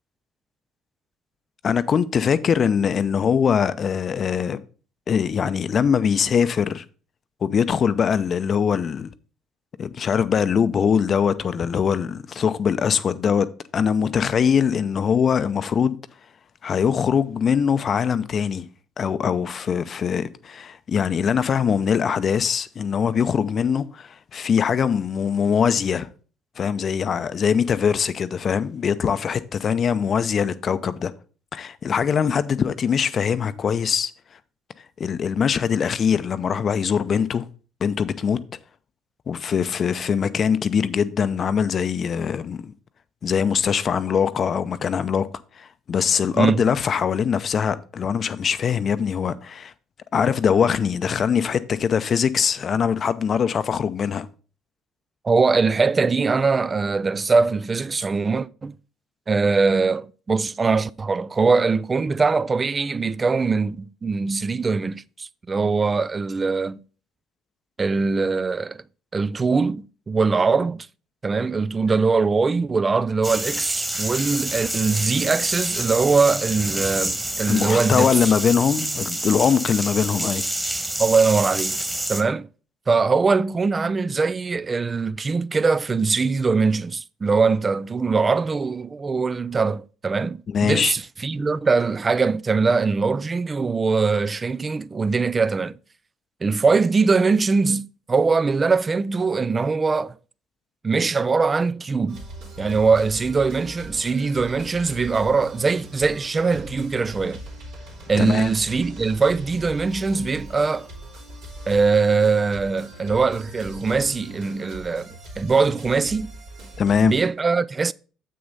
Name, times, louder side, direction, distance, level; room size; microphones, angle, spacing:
voice 1, 1.6-4.6 5.1-6.8 7.4-9.1 9.8-13.5 13.7-16.0 16.6-18.7 19.0-26.1 26.6-31.1 31.5-34.4 34.8-37.5 37.8-38.4 39.3-42.7 43.2-45.3 45.5-49.7 50.1-54.3 77.5-80.4 90.5-91.0 108.2-108.5 116.8-117.2, left 7 dB, 45° left, 0.6 m, -22 dB
voice 2, 55.2-58.7 59.3-66.8 67.8-68.8 69.1-70.9 71.2-78.1 81.0-81.8 82.1-82.5 82.9-95.8 96.4-100.1 100.8-102.2 102.6-107.4 108.1-110.9 111.7-116.3 117.0-117.9, right 4 dB, 30° right, 0.4 m, -22 dB
sound 1, 73.2-82.2, right 1 dB, 10° right, 1.6 m, -28 dB
sound 2, 102.1-117.3, right 1 dB, 75° right, 2.9 m, -40 dB
7.9 x 6.4 x 4.0 m
hypercardioid pair, 55°, 0 cm